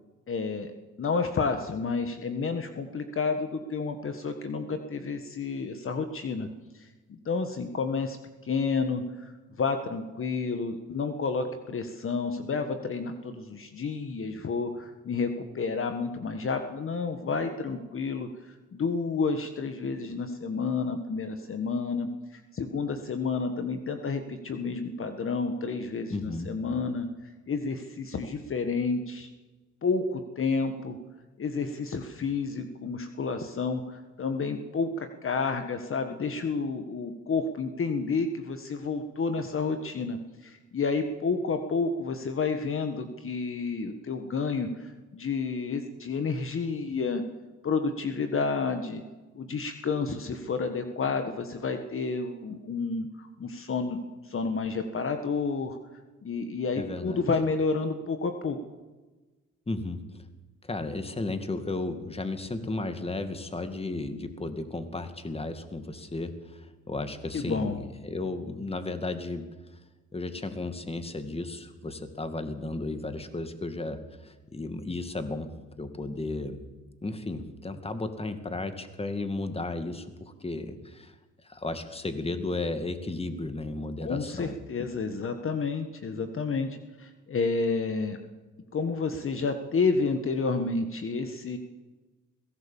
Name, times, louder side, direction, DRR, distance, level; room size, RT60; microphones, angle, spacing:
voice 1, 0.3-0.7 1.0-6.5 6.7-8.2 8.4-9.3 9.6-18.3 18.7-27.1 27.5-29.3 29.8-31.0 31.4-47.2 47.6-49.0 49.3-54.0 54.2-55.8 56.2-58.6 67.3-67.8 84.0-88.2 88.7-91.6, left 4 dB, 45° left, 7 dB, 1.7 m, -30 dB
voice 2, 26.1-26.5 56.8-57.3 59.7-60.3 60.6-69.8 70.1-76.6 77.0-81.2 81.4-84.6, left 2 dB, 20° left, 8 dB, 2.3 m, -34 dB
22.5 x 17.0 x 7.2 m, 1.2 s
cardioid pair, 90°, 30 cm